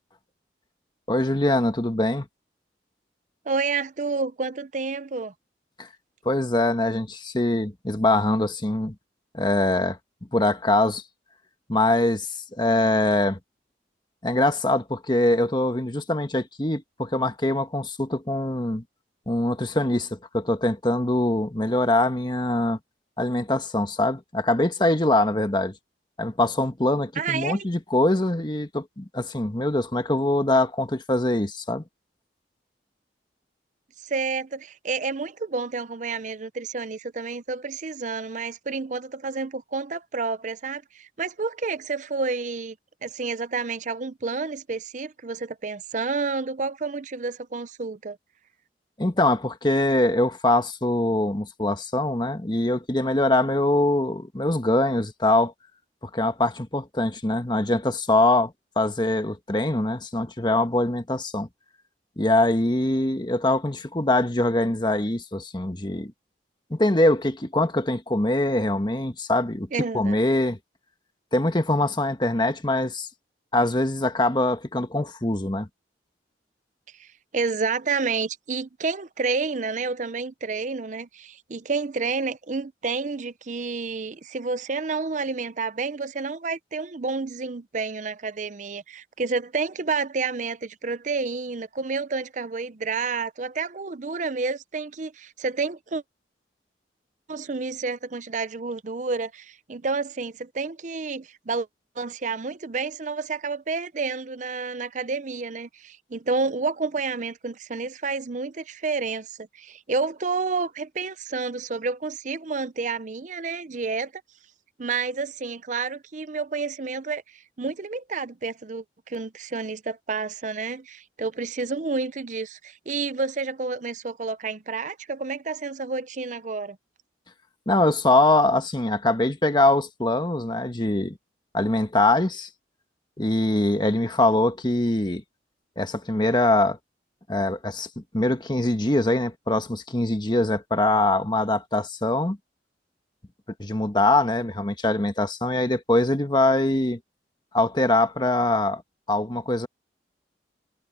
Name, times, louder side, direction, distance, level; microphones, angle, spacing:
voice 1, 1.1-2.3 5.8-5.9 6.2-8.9 9.3-10.0 10.3-11.0 11.7-13.4 14.2-18.8 19.3-22.8 23.2-25.7 26.2-31.8 49.0-55.5 56.0-61.5 62.2-66.1 66.7-69.7 69.9-70.6 71.3-73.1 73.5-75.7 127.7-131.2 131.5-132.5 133.2-135.2 135.8-136.8 137.3-142.4 143.6-147.0 147.5-148.8 149.1-149.7, left 2 dB, 25° left, 1.4 m, -23 dB
voice 2, 3.5-5.3 27.2-27.6 34.0-42.8 43.0-48.2 69.7-70.3 76.9-77.1 77.3-96.0 97.3-101.7 102.0-114.1 114.8-126.8, right 4 dB, 45° right, 0.6 m, -30 dB
head